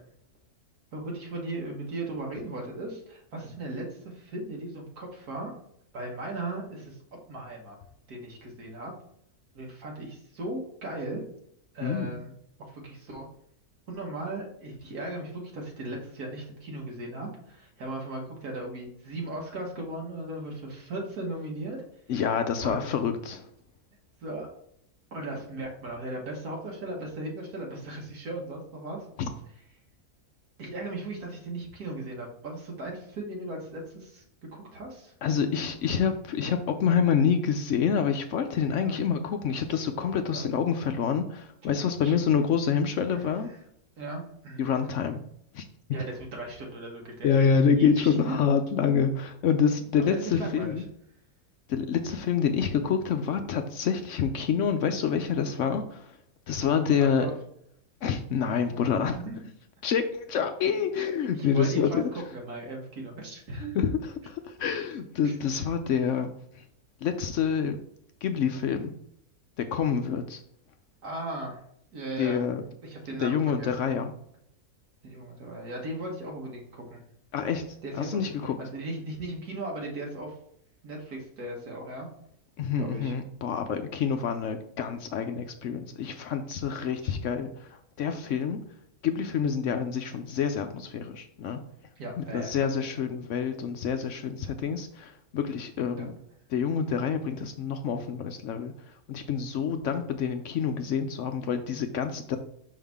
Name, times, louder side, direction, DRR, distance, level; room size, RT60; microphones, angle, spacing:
voice 1, 0.9-5.5 5.9-7.0 7.3-7.8 8.1-8.9 9.6-11.2 11.7-12.3 12.7-13.3 13.9-21.8 22.6-22.8 24.2-24.5 25.1-29.3 30.6-35.1 38.8-39.0 40.3-40.4 42.0-42.1 43.1-43.3 44.0-44.6 45.9-47.3 47.8-48.4 50.0-50.8 57.0-57.3 59.1-59.4 61.3-63.9 65.2-65.3 71.0-71.6 71.9-72.4 72.8-73.7 75.0-77.0 77.8-78.2 78.7-80.3 80.8-82.1 82.8-83.1 87.0-87.1 92.0-92.7 96.0-96.1, right 2 dB, 85° right, -1 dB, 1.8 m, -37 dB
voice 2, 11.8-12.1 22.1-23.5 29.2-29.3 35.2-43.5 44.6-45.2 45.5-45.7 47.2-50.8 51.7-56.2 56.5-57.3 58.0-59.2 59.8-62.0 63.7-64.1 64.4-66.3 66.5-66.6 67.0-67.8 68.2-68.9 69.6-70.4 72.2-72.6 73.2-74.1 77.3-78.6 82.6-88.6 89.0-91.6 92.2-96.1 96.5-102.4, left 7 dB, 65° left, 7 dB, 0.8 m, -27 dB
5.6 x 5.5 x 3.5 m, 0.70 s
omnidirectional pair, 1.6 m